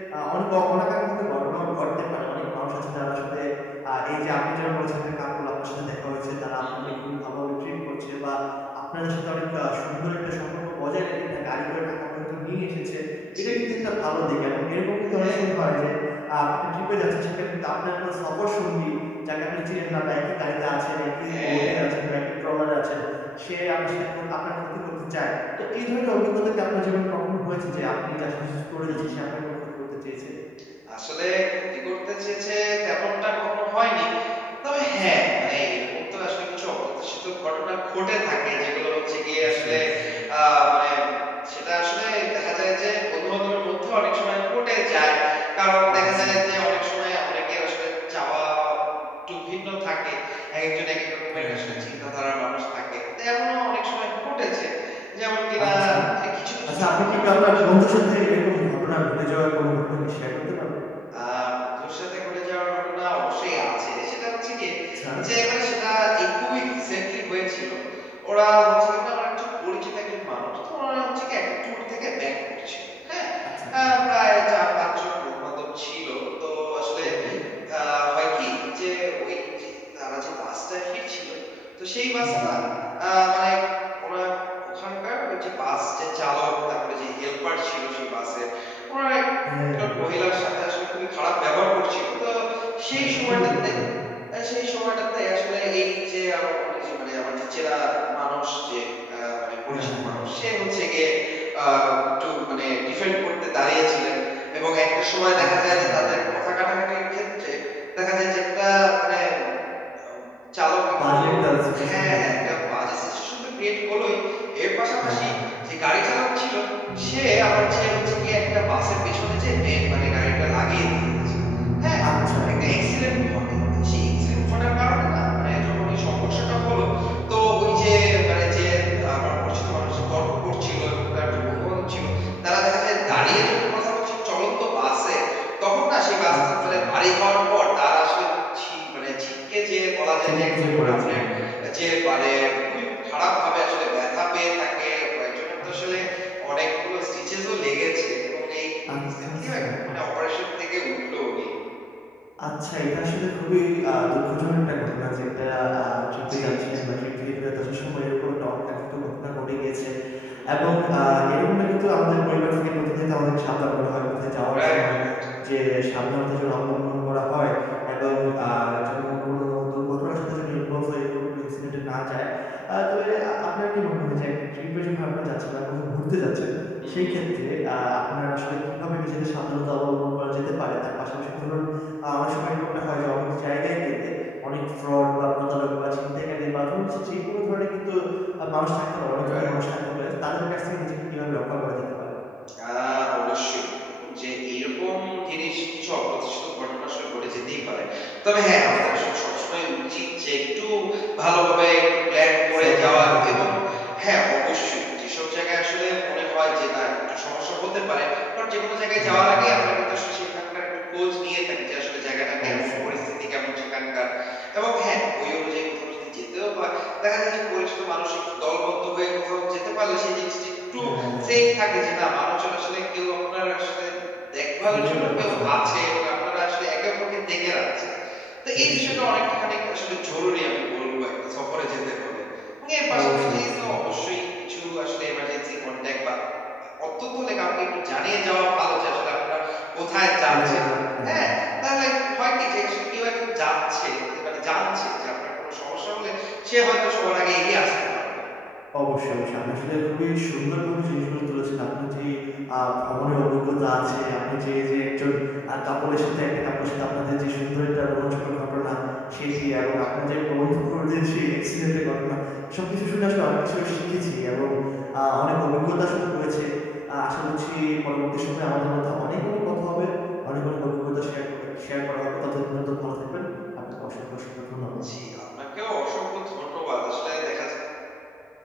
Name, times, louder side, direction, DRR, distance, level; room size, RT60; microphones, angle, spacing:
voice 1, 0.1-3.5 3.8-8.4 8.7-13.0 13.3-15.9 16.3-16.5 16.7-18.9 19.3-23.0 23.4-25.3 25.6-30.3 35.1-35.2 39.6-40.2 45.9-46.2 51.3-51.9 55.6-56.0 56.6-60.7 65.0-65.3 77.0-77.4 82.3-82.7 89.5-90.0 92.9-93.9 99.7-100.3 105.3-105.5 105.8-106.1 111.0-112.4 115.0-115.4 122.0-123.2 124.5-124.7 133.1-133.4 136.3-136.4 136.7-136.9 140.2-141.2 145.6-146.0 148.9-149.8 152.4-165.0 165.4-176.5 176.9-184.1 184.4-192.1 202.5-203.2 203.5-203.6 209.0-209.5 212.4-212.8 220.8-221.3 225.2-225.5 228.6-229.0 232.9-233.8 240.3-241.1 248.7-258.8 259.1-266.5 266.9-269.9 270.2-273.3 273.8-274.8, left 1 dB, 65° left, -4 dB, 0.6 m, -25 dB
voice 2, 6.6-7.0 13.3-13.7 15.1-15.5 21.3-21.9 28.9-29.1 30.8-41.2 41.4-56.7 61.1-72.3 72.6-82.6 83.0-83.6 84.0-84.3 84.6-89.2 89.8-93.8 94.3-109.5 109.9-110.3 110.5-111.4 111.7-116.6 116.9-122.0 122.6-138.3 138.5-140.5 140.9-148.7 149.0-149.1 149.4-149.6 149.8-151.5 156.3-156.7 160.3-160.7 164.5-165.1 176.8-177.2 189.2-189.6 192.6-193.7 194.0-223.9 224.3-232.2 232.6-236.1 236.6-240.6 241.0-248.2 259.3-259.4 274.8-277.5, equal, 15° right, -9 dB, 0.8 m, -24 dB
sound 1, 116.9-132.1, right 1 dB, 85° right, 0.6 m, -25 dB
4.3 x 2.8 x 2.3 m, 2.7 s
wide cardioid pair, 125°, 5 cm